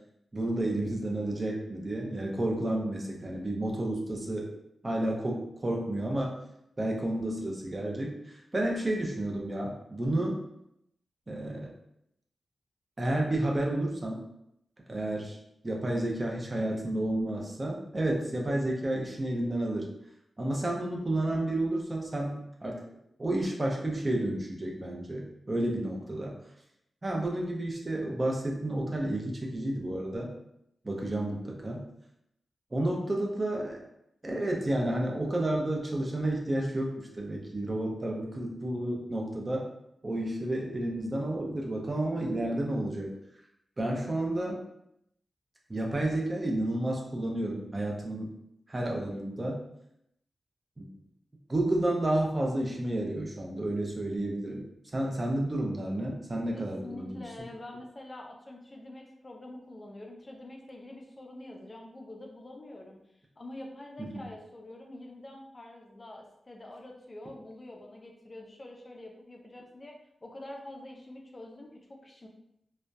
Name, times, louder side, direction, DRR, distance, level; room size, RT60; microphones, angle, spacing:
voice 1, 0.3-4.5 4.8-6.3 6.8-10.4 11.3-11.7 13.0-14.2 14.9-15.4 15.6-19.9 20.4-22.4 22.6-22.8 23.2-26.3 27.0-30.3 30.8-31.8 32.7-33.8 34.2-39.6 40.0-43.1 43.8-44.6 45.7-48.3 48.7-49.6 50.8-50.9 51.5-54.6 54.9-57.2 64.1-64.2, right 1 dB, 30° right, -1 dB, 0.5 m, -31 dB
voice 2, 56.5-63.0 63.4-70.0 70.2-72.3, left 1 dB, 35° left, 1 dB, 0.4 m, -46 dB
2.6 x 2.1 x 2.2 m, 0.77 s
cardioid pair, 65°, 0 cm